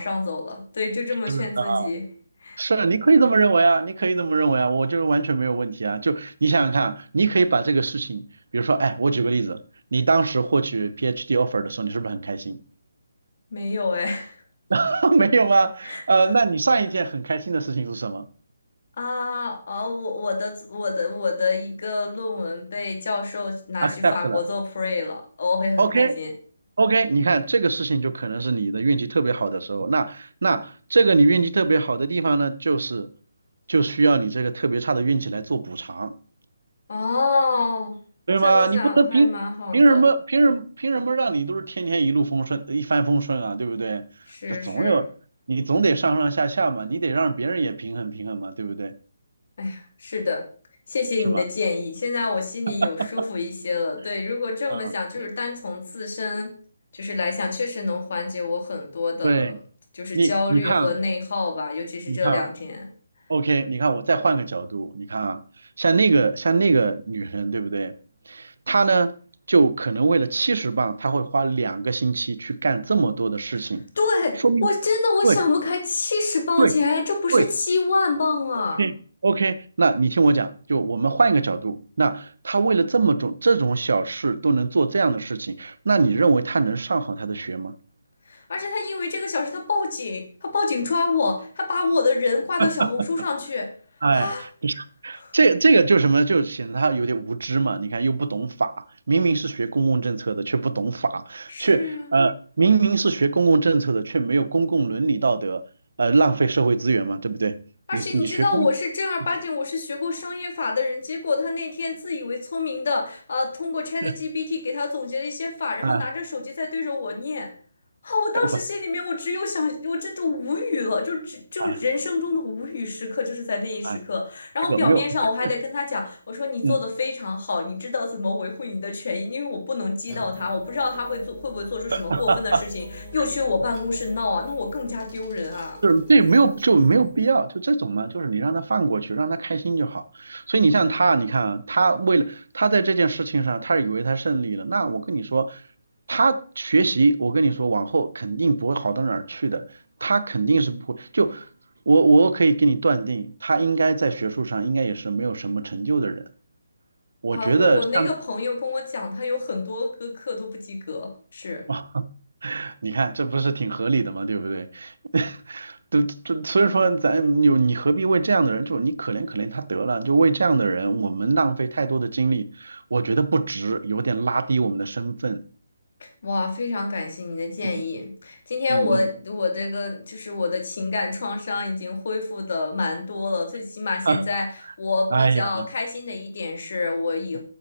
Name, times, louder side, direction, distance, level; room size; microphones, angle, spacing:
voice 1, 0.0-2.0 2.4-2.6 13.5-14.3 15.8-16.0 19.0-26.3 36.9-38.0 38.4-40.0 44.3-45.0 49.6-50.4 50.9-56.5 56.9-59.5 59.9-62.9 74.0-78.8 88.3-93.7 94.1-94.4 95.1-95.4 101.5-102.1 107.9-117.5 118.0-132.9 133.1-135.8 157.3-161.6 176.0-184.5 184.8-187.4, left 3 dB, 60° left, 2.9 m, -26 dB
voice 2, 1.3-1.9 2.6-8.3 8.5-9.6 9.9-12.6 14.7-18.3 23.8-24.4 25.8-26.1 26.8-33.1 33.7-36.2 38.3-39.3 39.7-44.1 44.5-45.1 45.5-48.9 51.2-51.4 52.7-53.2 54.7-54.9 59.2-59.6 60.1-60.9 62.1-62.4 63.3-65.4 65.8-67.9 68.3-69.1 69.5-73.9 74.4-74.7 75.2-75.4 76.6-76.7 77.3-77.5 78.8-78.9 79.2-87.7 92.6-92.9 94.0-94.3 94.6-105.6 106.0-107.6 107.9-108.7 114.0-114.2 115.8-116.1 121.6-121.8 123.8-124.0 124.7-125.0 126.6-126.8 131.9-132.6 135.8-145.6 146.1-149.6 150.0-151.4 151.9-156.3 157.2-158.1 161.7-162.1 162.4-175.4 178.7-179.1 184.1-184.2 185.1-185.7, right 3 dB, 70° right, 0.8 m, -21 dB
sound 1, 130.1-137.3, right 1 dB, 15° right, 3.9 m, -42 dB
9.5 x 7.2 x 4.2 m
figure-of-eight pair, 155°, 0 cm